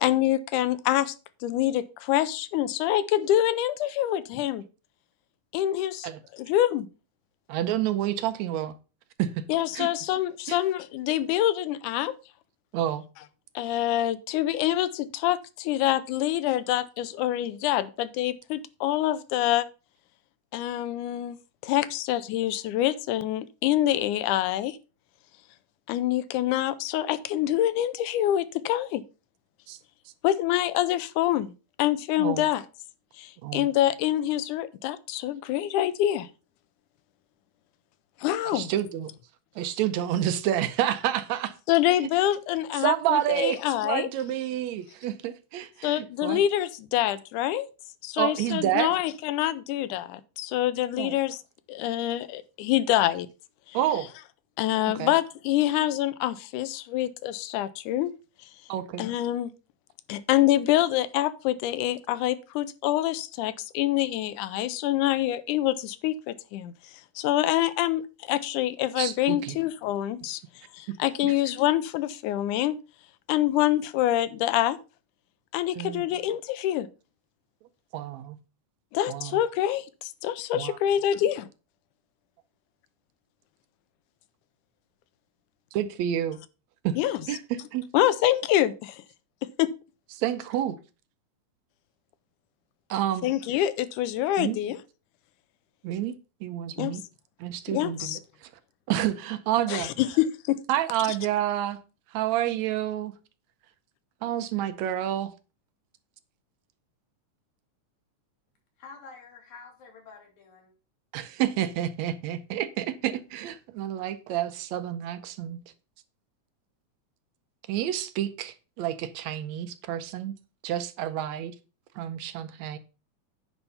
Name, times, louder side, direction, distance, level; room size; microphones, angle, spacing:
voice 1, 0.0-1.2 1.4-4.6 5.5-6.9 9.5-12.2 13.6-19.7 20.5-21.4 21.6-24.8 25.9-29.0 30.2-31.5 31.8-32.6 33.2-36.3 38.2-38.7 41.7-44.1 45.8-47.7 48.0-51.4 51.7-53.3 53.7-53.8 54.6-58.1 59.0-59.5 60.1-70.4 70.7-72.8 73.3-74.8 75.5-76.9 78.9-81.5 87.0-87.2 87.9-89.0 89.6-89.7 93.2-94.8 96.8-97.0 97.7-98.2 99.7-100.6, left 13 dB, 85° left, 2.1 m, -26 dB
voice 2, 7.5-8.7 9.2-9.4 9.8-9.9 10.5-10.6 12.7-13.0 29.7-29.8 32.2-32.5 33.4-33.7 38.4-39.1 39.6-41.5 42.0-42.1 42.8-46.4 48.2-48.9 51.0-51.2 53.7-54.1 54.9-55.1 58.7-59.1 69.0-69.6 71.2-71.3 75.8-76.0 77.9-78.4 79.1-79.4 80.5-80.8 85.7-86.4 86.8-87.0 87.3-87.8 90.2-90.8 92.9-93.3 94.4-94.6 95.8-96.1 96.4-97.0 97.4-98.5 98.9-99.9 100.7-101.8 102.1-103.1 104.2-105.3 111.1-115.6 117.7-120.3 120.6-121.5 122.0-122.8, right 11 dB, 75° right, 1.8 m, -29 dB
voice 3, 108.8-110.7, left 4 dB, 65° left, 3.7 m, -48 dB
9.7 x 4.5 x 5.5 m
omnidirectional pair, 3.5 m